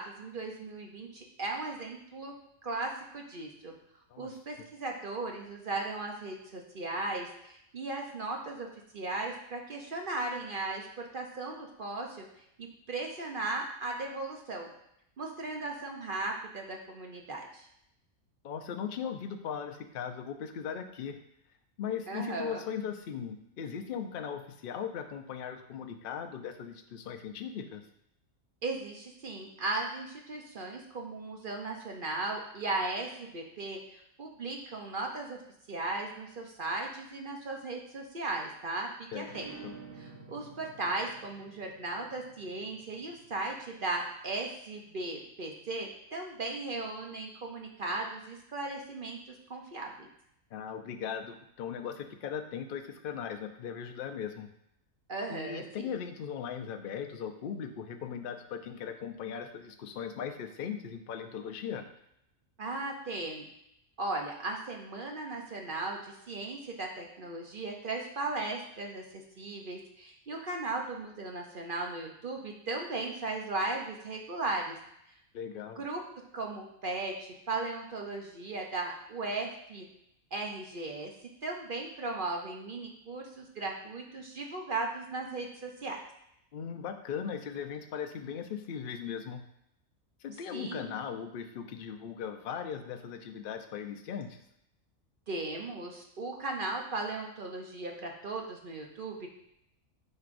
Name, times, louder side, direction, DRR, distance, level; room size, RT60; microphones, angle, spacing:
voice 1, 0.0-2.3 2.6-3.7 4.2-8.7 8.9-12.2 12.6-14.7 15.2-17.7 22.1-22.6 28.6-35.4 35.7-38.9 39.1-39.5 40.0-49.2 49.5-50.1 55.1-56.0 62.6-63.4 64.0-74.8 75.8-76.0 76.3-79.9 80.3-81.1 81.4-86.0 90.5-90.8 95.3-99.3, right 2 dB, 45° right, 1 dB, 0.7 m, -37 dB
voice 2, 18.4-21.2 21.8-27.8 39.1-39.7 50.5-54.5 55.3-61.9 75.3-75.8 86.5-89.4 90.2-94.4, left 7 dB, 55° left, 6 dB, 0.6 m, -38 dB
sound 1, 39.2-44.5, right 4 dB, 80° right, 1.9 m, -52 dB
9.7 x 4.5 x 2.6 m, 0.77 s
omnidirectional pair, 1.5 m